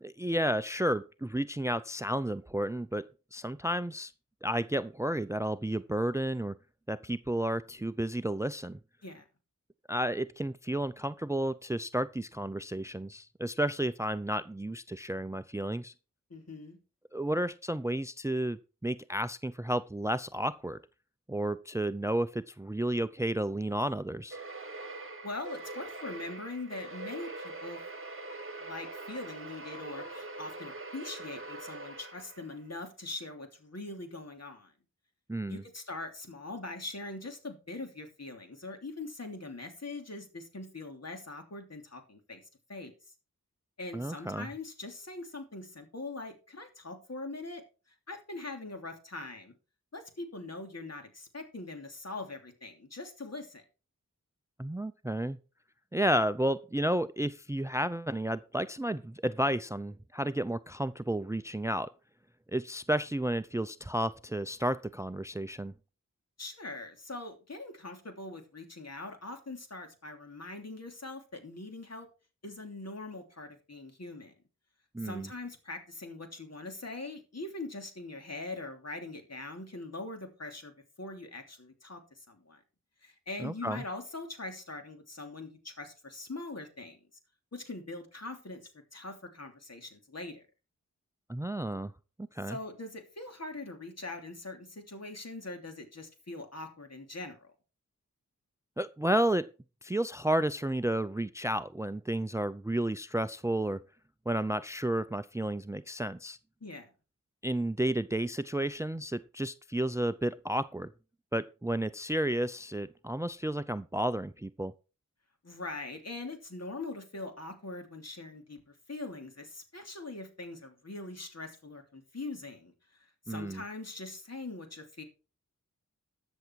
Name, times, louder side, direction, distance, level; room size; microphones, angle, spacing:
voice 1, 0.0-3.0 3.3-4.1 4.4-6.5 6.9-8.8 9.9-15.9 17.1-20.8 21.3-24.4 35.3-35.6 43.9-44.5 54.6-55.4 55.9-61.9 62.5-65.7 74.9-75.3 83.4-83.8 91.3-91.9 92.3-92.6 98.8-99.5 99.8-103.8 104.3-106.4 107.4-110.9 111.3-114.7 123.3-123.6, right 1 dB, 10° right, 0.5 m, -32 dB
voice 2, 16.3-16.8 25.2-27.8 28.6-34.7 35.5-42.4 42.7-43.1 43.8-47.6 47.9-49.5 49.9-53.6 66.4-72.1 72.4-74.4 75.0-80.7 81.0-82.6 83.0-87.0 87.5-88.6 88.9-90.4 92.4-97.5 106.6-106.9 115.4-125.0, left 2 dB, 50° left, 2.9 m, -42 dB
sound 1, 24.3-32.6, right 2 dB, 40° right, 1.4 m, -43 dB
13.0 x 7.2 x 4.6 m
cardioid pair, 40°, 33 cm